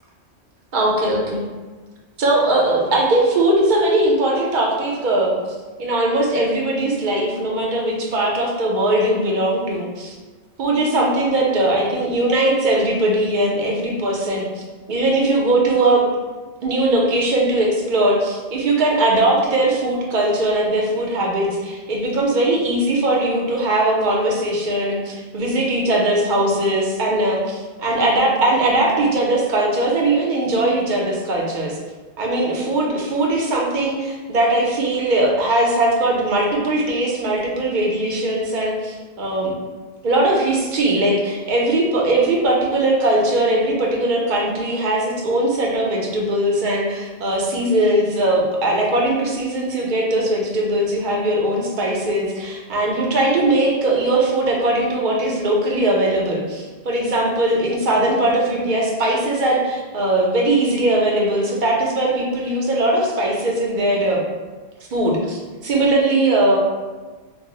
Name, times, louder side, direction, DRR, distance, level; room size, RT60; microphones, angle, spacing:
voice 1, 0.7-1.4 2.2-5.4 5.8-10.2 10.6-14.6 14.9-16.1 16.6-31.8 32.2-39.5 40.0-64.2 64.9-66.6, right 1 dB, 55° right, -2 dB, 0.6 m, -20 dB
2.2 x 2.0 x 3.6 m, 1.3 s
omnidirectional pair, 1.2 m